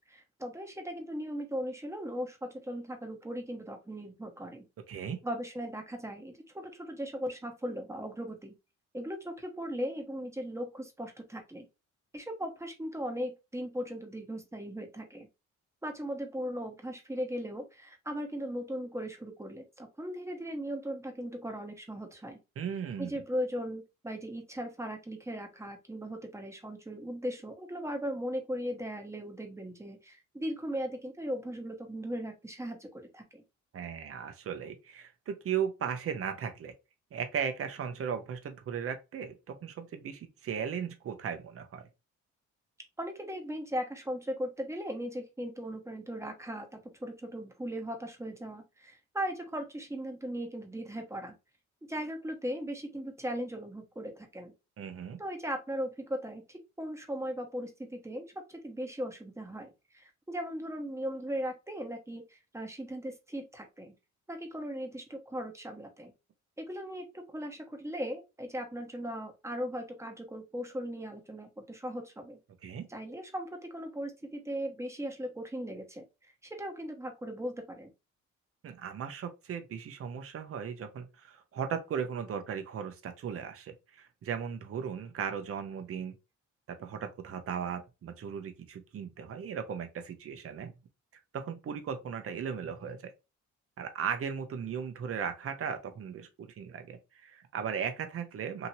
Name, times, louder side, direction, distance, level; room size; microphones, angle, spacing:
voice 1, 0.1-4.6 5.2-8.5 8.9-11.7 12.1-15.3 15.8-22.4 23.0-33.4 43.0-51.3 51.9-54.5 55.2-63.9 64.3-66.1 66.6-72.4 72.9-77.9, equal, 10° right, 0.9 m, -38 dB
voice 2, 4.9-5.2 22.6-23.2 33.7-36.7 37.1-41.9 54.8-55.2 72.6-72.9 78.6-86.1 86.8-90.7 91.3-93.1 93.8-98.7, right 7 dB, 50° right, 0.7 m, -37 dB
2.8 x 2.7 x 2.7 m
cardioid pair, 90°, 30 cm